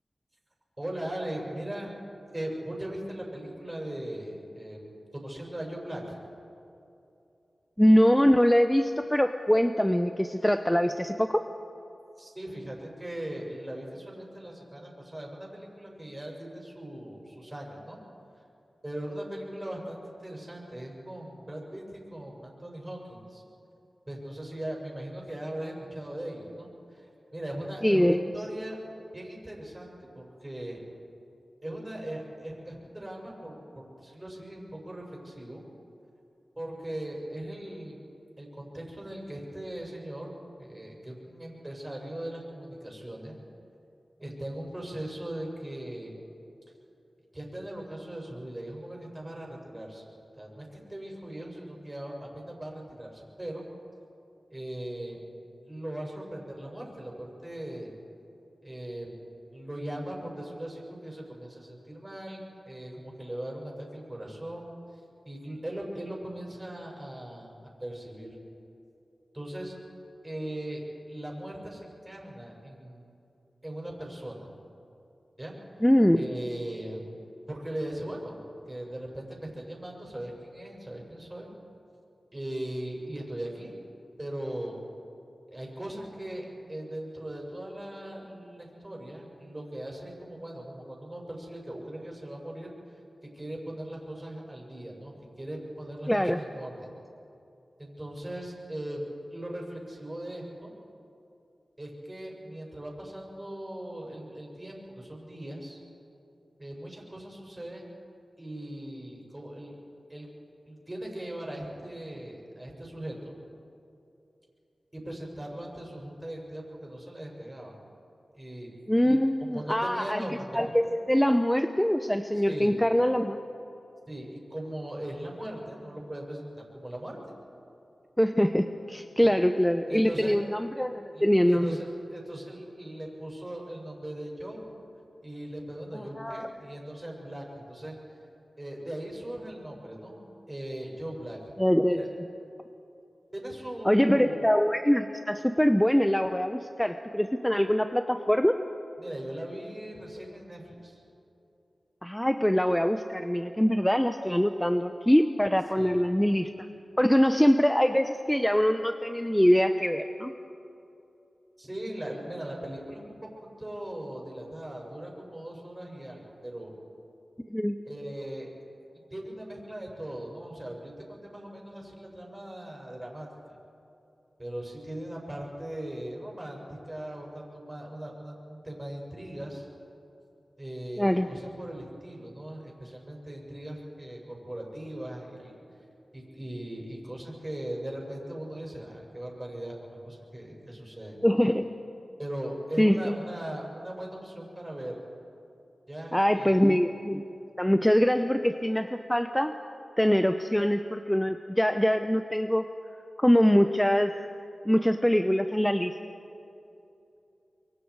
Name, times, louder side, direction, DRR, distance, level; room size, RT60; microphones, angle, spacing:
voice 1, 0.8-1.9 2.3-6.2 12.2-18.0 18.8-23.4 24.1-28.8 29.1-30.8 31.6-35.6 36.6-38.0 38.4-43.3 44.2-46.2 47.3-50.0 50.3-53.6 54.5-55.2 55.7-57.9 58.6-59.2 59.5-67.5 67.8-68.4 69.3-69.7 70.2-73.1 73.6-74.5 75.4-75.8 76.1-77.0 77.5-78.4 78.7-81.5 82.3-83.7 84.2-84.8 85.5-92.7 93.3-96.9 97.8-100.7 101.8-105.8 106.6-107.9 108.4-109.7 110.1-110.3 110.7-113.3 114.9-117.7 118.3-120.7 122.3-122.7 124.1-127.2 129.2-129.4 129.9-130.4 131.1-134.6 135.2-138.0 138.6-141.4 141.9-142.1 143.3-144.4 149.0-151.0 155.7-156.0 161.6-166.7 167.8-168.5 169.1-173.3 174.4-179.7 180.6-185.5 186.1-191.2 192.2-195.0 195.9-196.6, right 1 dB, 25° right, -2 dB, 6.6 m, -39 dB
voice 2, 7.8-11.5 27.8-28.2 75.8-76.2 96.1-96.4 118.9-120.2 120.5-123.4 128.2-131.8 135.9-136.5 141.6-142.0 143.8-148.6 152.0-156.5 157.0-160.3 167.5-167.8 181.0-181.3 191.2-191.7 192.8-193.1 196.1-197.2 197.6-199.5 200.0-202.7 203.2-204.1 204.6-206.0, equal, 10° left, 8 dB, 0.8 m, -23 dB
26.5 x 23.0 x 4.8 m, 2.7 s
cardioid pair, 50°, 0 cm